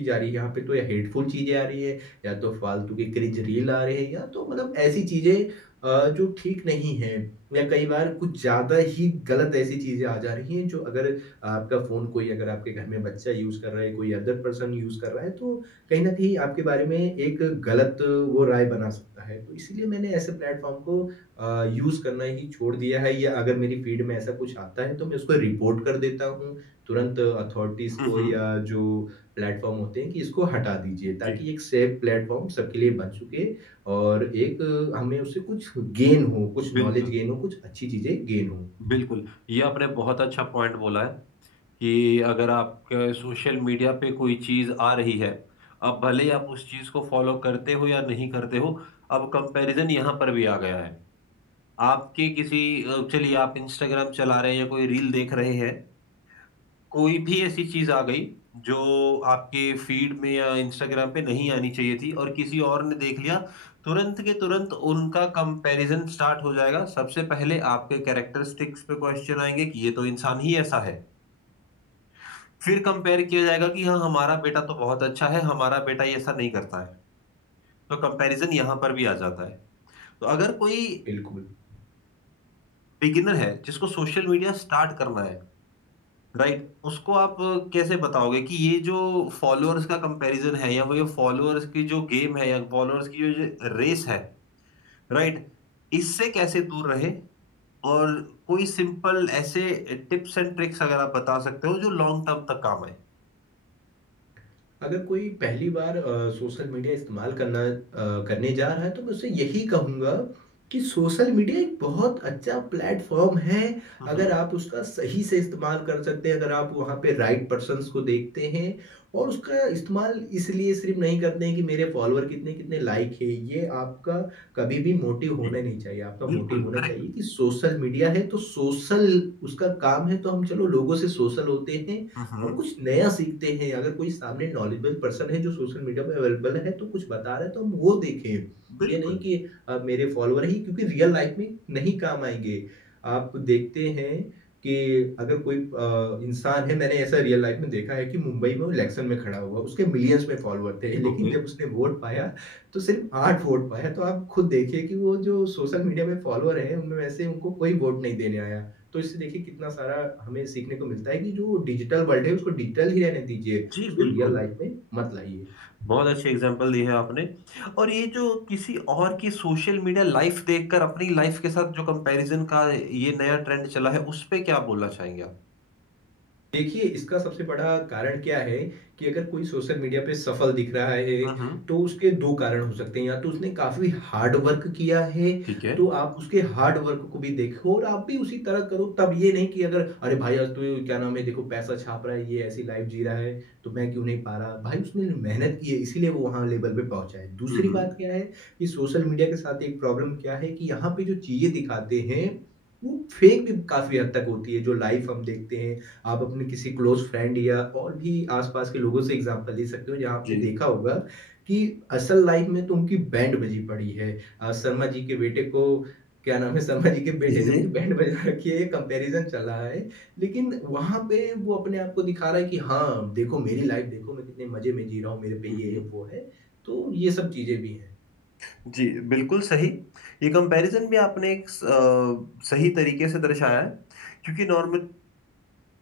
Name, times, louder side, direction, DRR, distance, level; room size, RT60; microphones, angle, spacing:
voice 1, 0.0-7.2 7.5-15.6 15.9-21.0 21.4-26.5 26.9-29.0 29.4-37.4 37.7-38.6 81.1-81.4 104.8-110.3 110.7-138.4 138.9-139.4 139.7-142.8 143.0-144.2 144.6-158.6 158.9-163.6 164.0-165.4 176.5-193.3 193.6-202.3 202.8-215.8 216.3-226.2 226.6-227.8, right 1 dB, 55° right, 1 dB, 0.6 m, -25 dB
voice 2, 28.0-28.4 31.1-31.4 36.7-37.1 38.8-41.1 41.8-42.7 42.9-45.3 45.8-50.9 51.8-55.8 56.9-58.3 58.6-71.0 72.2-76.9 78.0-79.5 80.0-81.0 83.0-85.3 86.3-86.6 86.8-94.2 95.1-95.3 95.9-97.1 97.8-98.2 98.5-102.9 114.0-114.3 125.4-125.5 126.2-126.9 132.2-132.6 138.7-139.2 151.0-151.4 163.7-164.4 165.6-175.3 181.2-181.6 185.5-185.8 197.5-197.9 210.3-210.5 217.3-217.6 225.5-225.8 228.4-234.8, left 5 dB, 90° left, 9 dB, 0.4 m, -24 dB
2.2 x 2.1 x 2.8 m, 0.34 s
head